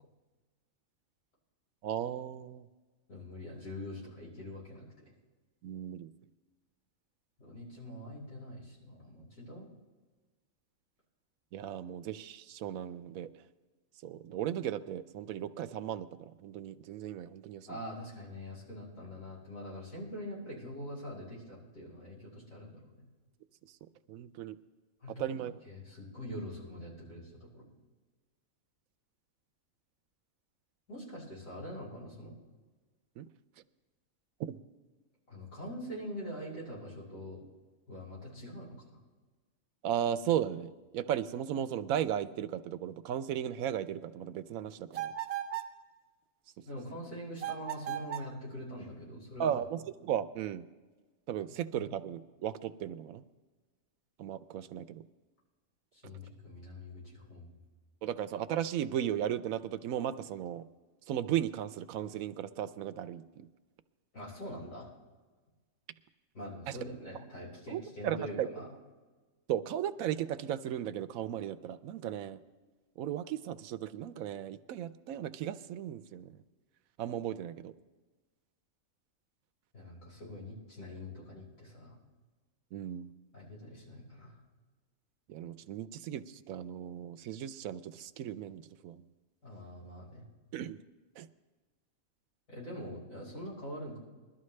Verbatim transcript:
ああ。うん、無理ですね。いやーもうぜひ湘南で。そう。で俺の時はだって本当にろっかいさんまんだったから、本当に全然今本当に安い。そうそう。本当に当たり前。んああ、そうだね。やっぱりそもそもその台が空いてるかってところとカウンセリングの部屋が空いてるかってまた別の話だから。そうそうそう。でもカウンセリングしたままそのままやってくれたんだけど、それああ、は、まあ、そういうとこは、うん。多分セットで多分枠取ってるのかな。あんま詳しくないけど。新宿南口本。そうだからその新しい部位をやるってなった時も、またその、その部位に関するカウンセリングからスタートするのがだるいっていう。確かに。顔だったら確かに。そう、顔だったらいけた気がするんだけど、顔周りだったら。なんかね、俺脇スタートした時なんかね、一回やったような気がするんですよね。あんま覚えてないけど。うん。いや、でもちょっとニッチすぎると、ちょっとあのー施術者のちょっとスキル面にちょっと不安。え、でも、いや、そんな変わるんか。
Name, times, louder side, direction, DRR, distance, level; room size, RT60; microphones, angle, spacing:
voice 1, 1.8-2.7 5.6-6.1 11.5-13.3 14.0-17.7 24.1-24.6 25.2-25.5 33.2-33.3 34.4-34.6 39.8-45.1 49.4-50.7 51.3-53.2 54.2-55.0 58.0-60.6 61.1-63.5 66.7-66.8 67.7-68.5 69.5-72.4 73.0-76.4 77.0-77.7 82.7-83.1 85.3-89.0 90.5-90.8 91.2-91.3, right 10 dB, 85° right, 14 dB, 1.0 m, -36 dB
voice 2, 3.1-4.9 7.4-9.7 17.7-23.0 25.0-25.3 25.7-27.7 30.9-32.4 35.3-37.4 37.9-39.0 46.7-49.5 51.7-51.9 55.9-57.6 64.1-64.9 66.3-68.7 79.7-81.9 83.3-84.4 89.4-90.2 92.5-94.0, equal, 75° left, -5 dB, 5.3 m, -44 dB
sound 1, 44.9-45.8 47.4-48.4, right 11 dB, 55° right, 0.8 m, -37 dB
21.0 x 12.5 x 3.2 m, 1.3 s
omnidirectional pair, 1.4 m